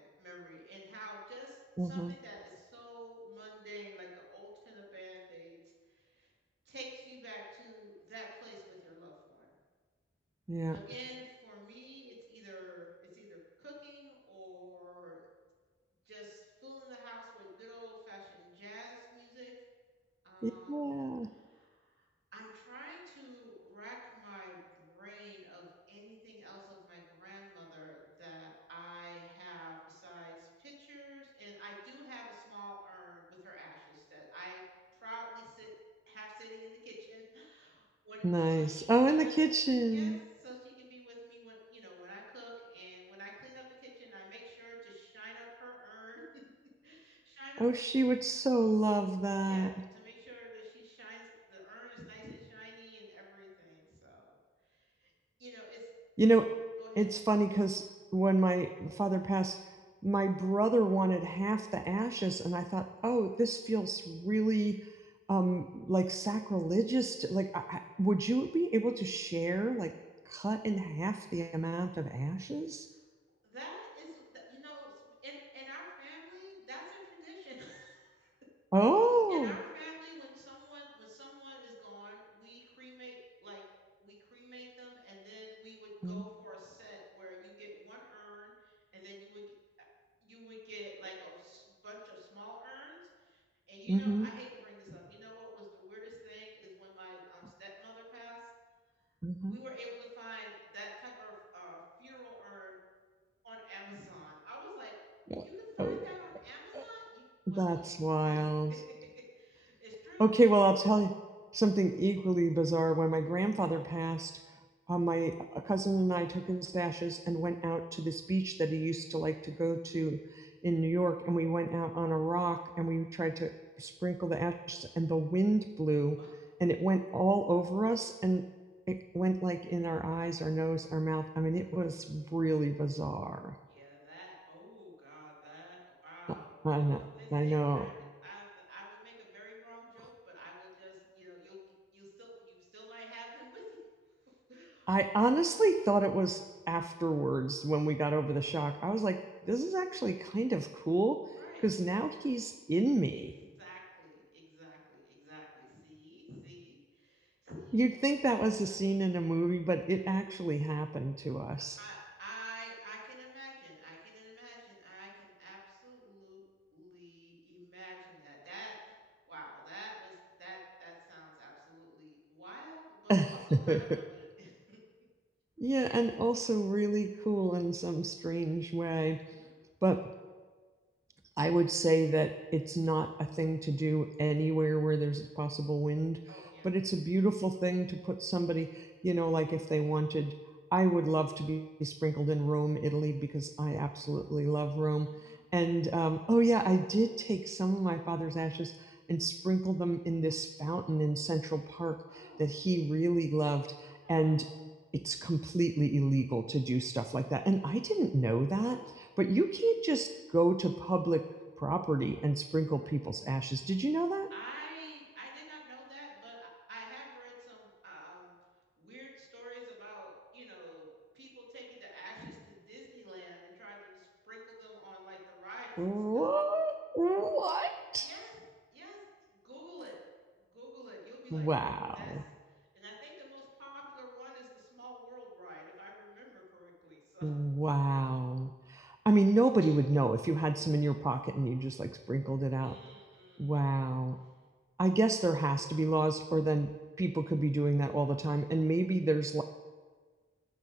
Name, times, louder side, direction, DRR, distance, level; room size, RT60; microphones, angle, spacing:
voice 1, 0.0-5.6 5.9-6.3 6.6-9.5 10.7-15.2 16.0-19.5 20.2-22.0 22.3-34.6 34.9-35.7 36.1-39.3 39.9-40.1 40.4-46.2 46.8-47.6 49.4-54.4 54.6-55.1 55.4-55.9 56.8-57.1 72.9-73.0 73.4-78.3 79.3-83.6 84.0-89.5 90.2-98.4 99.4-102.8 103.4-104.9 105.4-107.2 107.5-107.8 108.2-108.4 109.3-110.4 126.2-126.3 133.7-137.9 138.2-143.8 144.2-144.9 151.4-151.7 153.1-157.8 161.8-166.4 166.7-174.8 175.8-176.0 179.2-179.6 186.3-186.7 195.0-195.4 202.1-202.5 204.0-204.6 208.6-208.9 214.3-218.4 218.8-220.9 221.1-226.3 228.0-228.3 228.7-229.0 229.3-230.0 230.4-231.5 231.9-232.2 232.7-237.3 239.6-239.8 242.6-244.3, right 1 dB, 75° right, -2 dB, 3.1 m, -50 dB
voice 2, 1.8-2.1 10.5-10.8 20.4-21.3 38.2-40.2 47.6-49.7 56.2-56.5 57.0-57.9 58.1-59.6 60.0-64.9 65.3-69.9 70.3-72.9 78.7-79.6 86.0-86.2 93.9-94.3 99.2-99.6 105.3-105.4 105.8-106.0 106.7-106.8 107.5-108.7 110.2-111.1 111.5-114.4 114.9-123.5 123.8-126.2 126.6-128.4 128.9-133.6 136.6-137.0 137.3-137.9 144.9-153.3 157.7-161.8 173.1-174.0 175.6-179.2 179.8-180.0 181.4-190.3 190.7-204.5 204.9-208.8 209.2-211.2 211.6-214.3 225.8-228.1 231.3-232.2 237.2-242.8 243.4-244.2 244.8-246.7 247.0-249.4, right 2 dB, 15° right, 9 dB, 0.3 m, -30 dB
11.0 x 8.2 x 6.6 m, 1.4 s
head